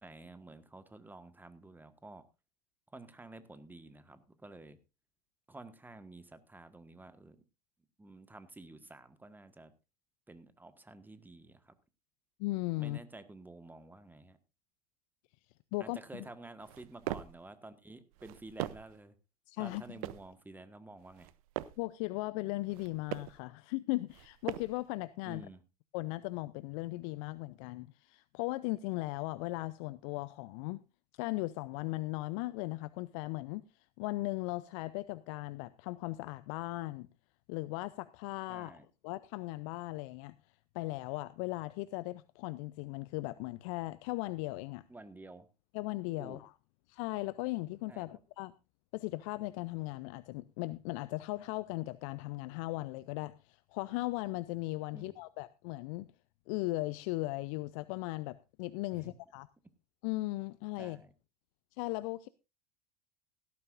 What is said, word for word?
ไหนเหมือนเขาทดลองทำดูแล้วก็ค่อนข้างได้ผลดีนะครับก็เลยค่อนข้างมีศรัทธาตรงนี้ว่าเออทำ สี่จุดสาม ก็น่าจะเป็นออปชันที่ดีครับไม่แน่ใจคุณโบมองว่าไงฮะโบอาจก็จะเคยทำงานออฟฟิศมาก่อนแต่ว่าตอนนี้เป็นฟรีแลนซ์แล้วเลยใช่ถ้าในมุมมองฟรีแลนซ์แล้วมองว่าไงโบคิดว่าเป็นเรื่องที่ดีมากค่ะ โบคิดว่าพนักงานคนน่าจะมองเป็นเรื่องที่ดีมากเหมือนกันเพราะว่าจริงๆแล้วอ่ะเวลาส่วนตัวของการอยู่สองวันมันน้อยมากเลยนะคะคุณแฟร์เหมือนวันหนึ่งเราใช้ไปกับการแบบทำความสะอาดบ้านหรือว่าซักผ้าหรือว่าทำงานบ้านอะไรอย่างเงี้ยไปแล้วอ่ะเวลาที่จะได้พักผ่อนจริงๆมันคือแบบเหมือนแค่แค่วันเดียวเองอ่ะวันเดียวแค่วันเดียวใช่แล้วก็อย่างที่คุณแฟร์พูดว่าประสิทธิภาพในการทำงานมันอาจจะมันมันอาจจะเท่าเท่ากันกับการทำงานห้าวันเลยก็ได้พอห้าวันมันจะมีวันที่เราแบบเหมือนเอื่อยเฉยอยู่สักประมาณแบบนิดนึงใช่ไหมคะอืมอะไรใช่ใช่แล้วโบคิด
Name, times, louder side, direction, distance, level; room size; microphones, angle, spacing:
voice 1, 0.0-2.2 2.9-4.8 5.5-7.4 8.0-9.7 10.3-11.7 12.8-14.4 15.8-19.1 19.6-21.3 25.2-25.6 38.5-38.9 44.9-45.5 46.2-46.4 47.9-48.2 54.9-55.2 58.9-59.1 60.8-61.1, right 2 dB, 10° right, 1.5 m, -51 dB
voice 2, 12.4-13.0 15.7-16.0 19.5-19.8 21.8-25.4 25.9-30.8 31.1-37.1 37.5-38.8 39.0-40.3 40.7-44.8 45.7-46.5 46.9-48.5 48.9-56.1 56.5-59.5 60.0-61.0 61.7-62.3, left 20 dB, 55° left, 0.5 m, -37 dB
sound 1, 16.6-17.4 18.1-19.0 19.6-20.3 21.0-21.9 22.6-23.4 24.1-24.9, right 17 dB, 60° right, 0.7 m, -42 dB
17.0 x 12.5 x 2.6 m
figure-of-eight pair, 80°, 20 cm